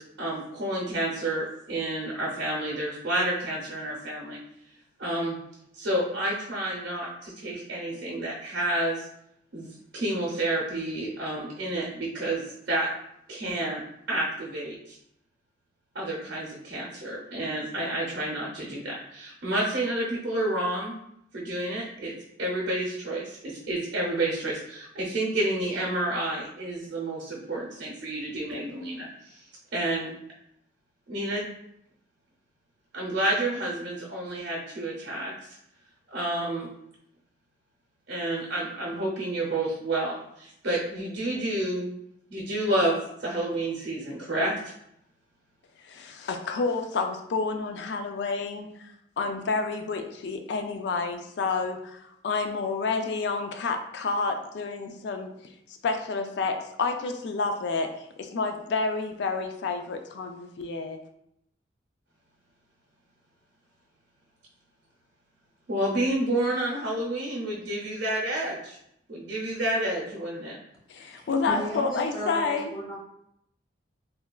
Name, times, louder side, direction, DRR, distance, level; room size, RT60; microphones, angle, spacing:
voice 1, 0.0-4.4 5.0-5.4 5.7-9.1 9.5-12.9 13.3-15.0 15.9-20.9 21.3-29.5 29.7-30.1 31.1-31.5 32.9-35.3 36.1-36.7 38.1-41.9 42.3-44.5 65.7-68.8 69.1-70.6, right 1 dB, 75° right, -3 dB, 0.6 m, -30 dB
voice 2, 45.8-55.3 55.8-61.0 70.9-72.7, left 4 dB, 70° left, 5 dB, 0.3 m, -29 dB
voice 3, 71.1-73.0, equal, 20° left, -5 dB, 0.7 m, -34 dB
3.2 x 2.2 x 2.2 m, 0.75 s
head